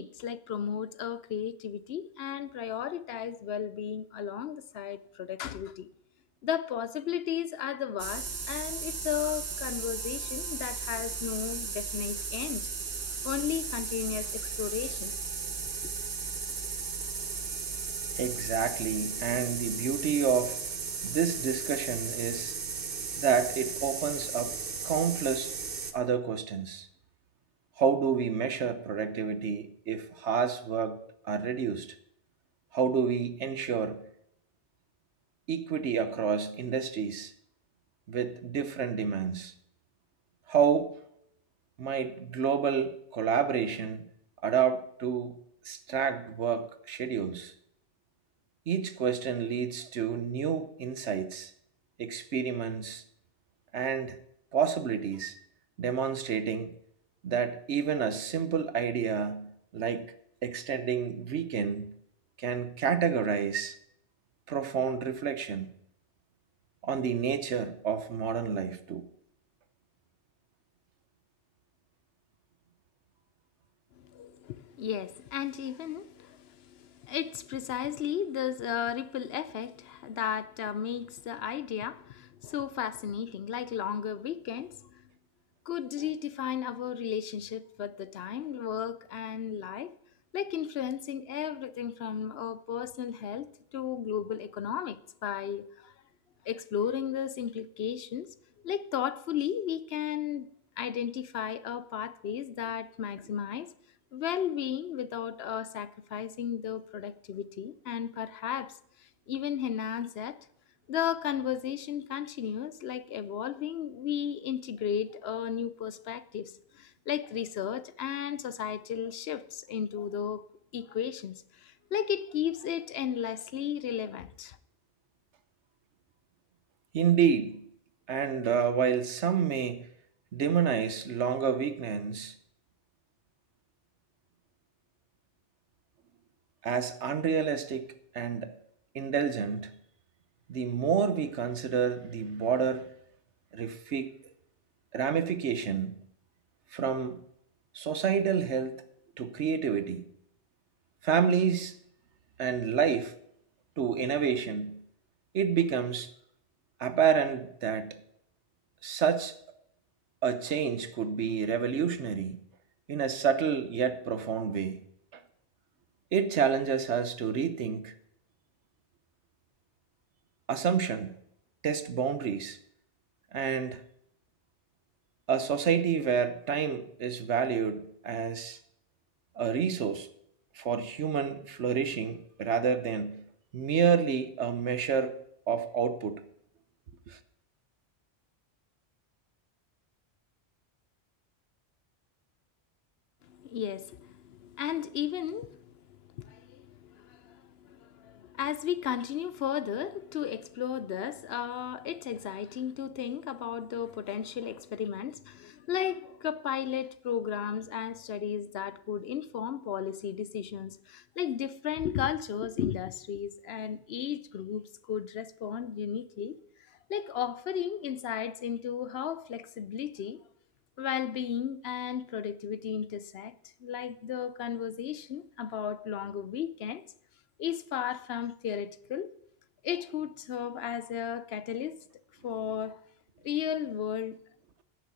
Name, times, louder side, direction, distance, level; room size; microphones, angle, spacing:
voice 1, 0.0-5.9 6.4-12.7 13.0-15.1 73.9-85.1 85.7-89.9 90.3-95.9 96.4-98.3 98.6-100.5 100.8-103.7 104.1-110.4 110.9-120.4 120.7-124.6 193.2-216.4 216.7-220.2 220.8-223.3 223.6-226.8 227.4-229.1 229.6-231.8 232.2-232.8 233.2-234.2, left 9 dB, 65° left, 0.8 m, -34 dB
sound 1, 8.0-25.9, right 5 dB, 55° right, 1.2 m, -36 dB
voice 2, 18.2-20.6 21.0-22.6 23.2-24.5 24.8-25.5 25.9-26.9 27.8-31.0 31.2-32.0 32.7-34.0 35.5-37.3 38.1-39.5 40.5-40.9 41.8-44.0 44.4-45.4 45.6-47.5 48.7-51.5 52.0-53.0 53.7-54.2 54.5-55.4 55.8-56.7 57.2-60.1 60.4-61.9 62.4-63.8 64.5-65.7 66.8-69.0 126.9-127.6 128.1-129.9 130.3-132.3 136.6-138.5 138.9-139.7 140.5-142.9 143.5-144.1 144.9-145.9 146.7-147.2 147.7-148.8 149.2-150.1 151.0-151.7 152.4-153.1 153.8-154.8 155.3-156.1 156.8-158.0 158.8-159.3 160.2-162.4 162.9-164.8 165.1-165.2 166.1-167.9 170.5-171.1 171.6-172.6 173.3-173.8 175.3-178.6 179.4-180.1 180.5-183.2 183.5-185.1 185.5-186.2 187.1-187.2, right 7 dB, 75° right, 1.2 m, -29 dB
10.5 x 6.5 x 8.2 m
omnidirectional pair, 1.2 m